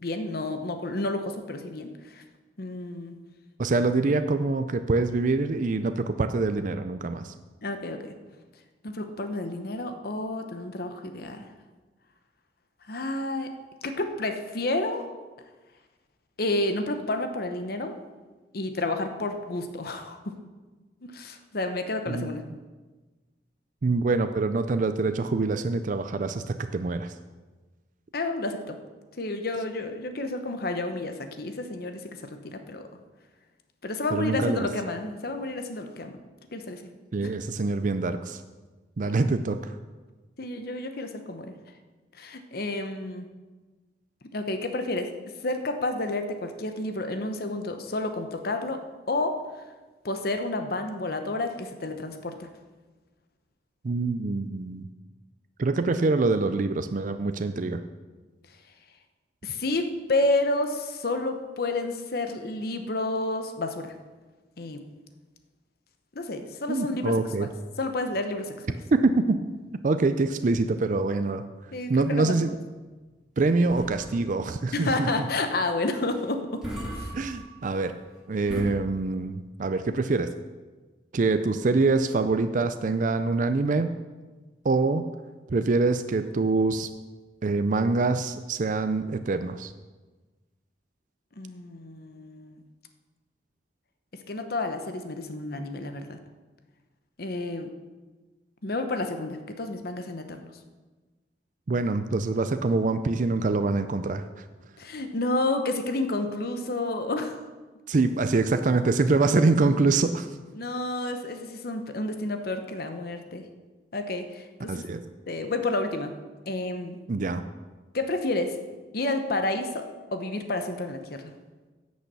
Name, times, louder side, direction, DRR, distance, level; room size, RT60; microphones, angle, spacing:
voice 1, 0.0-2.2 2.6-3.2 7.6-8.1 8.8-11.5 12.9-13.5 13.8-15.1 16.4-17.9 18.5-20.3 21.0-22.4 28.1-28.8 29.2-32.8 33.8-36.1 36.5-36.9 37.2-37.3 39.1-39.2 40.4-41.5 42.2-43.3 44.3-45.1 45.4-49.4 50.0-52.5 59.4-63.9 64.6-64.9 66.1-67.5 67.8-68.6 71.7-72.4 74.7-76.6 76.9-77.1 91.4-92.6 94.3-96.2 97.2-97.7 98.6-100.4 104.8-107.4 109.3-109.8 110.5-113.4 113.9-114.8 115.3-116.1 116.5-117.0 117.9-118.6 118.9-121.3, left 2 dB, 60° left, 7 dB, 0.9 m, -30 dB
voice 2, 3.6-7.3 22.1-22.3 23.8-27.1 34.1-34.7 37.1-38.4 39.0-39.7 53.8-54.9 55.6-57.8 66.7-67.5 68.9-69.4 69.8-71.4 71.9-72.5 73.4-75.1 77.1-77.9 78.3-80.3 81.1-83.9 84.6-85.1 85.5-86.9 87.4-89.7 101.7-104.2 107.9-110.3 114.7-115.0 117.1-117.4, right 3 dB, 45° right, 9 dB, 0.4 m, -25 dB
sound 1, 68.0-78.6, right 1 dB, 5° right, 3.0 m, -43 dB
10.5 x 6.5 x 6.8 m, 1.3 s
head